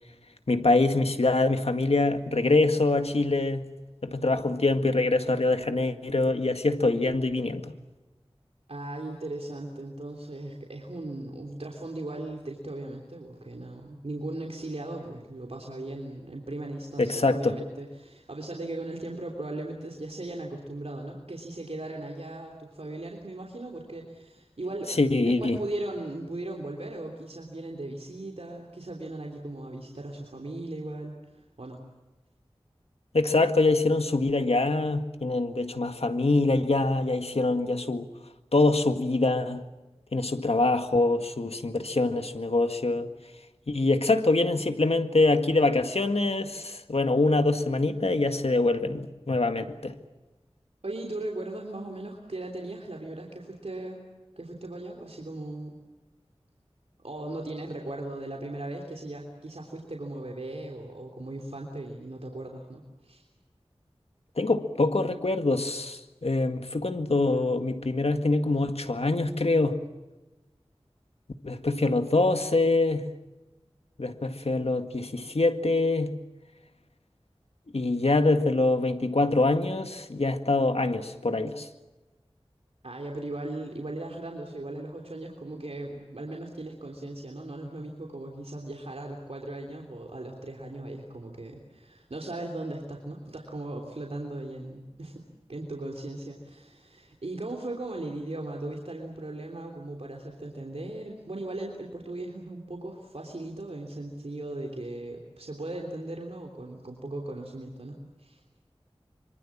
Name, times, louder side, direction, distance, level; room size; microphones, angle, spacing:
voice 1, 0.5-3.6 4.0-7.7 17.0-17.6 24.9-25.6 33.1-38.1 38.5-39.6 40.1-43.1 43.7-49.9 64.4-69.8 71.4-73.0 74.0-76.1 77.7-81.7, left 2 dB, 75° left, 1.9 m, -24 dB
voice 2, 8.7-24.9 25.2-31.8 50.8-54.0 54.4-55.7 57.0-63.2 82.8-95.2 95.5-108.4, right 2 dB, 75° right, 3.3 m, -38 dB
25.0 x 24.5 x 7.4 m
wide cardioid pair, 45°, 11 cm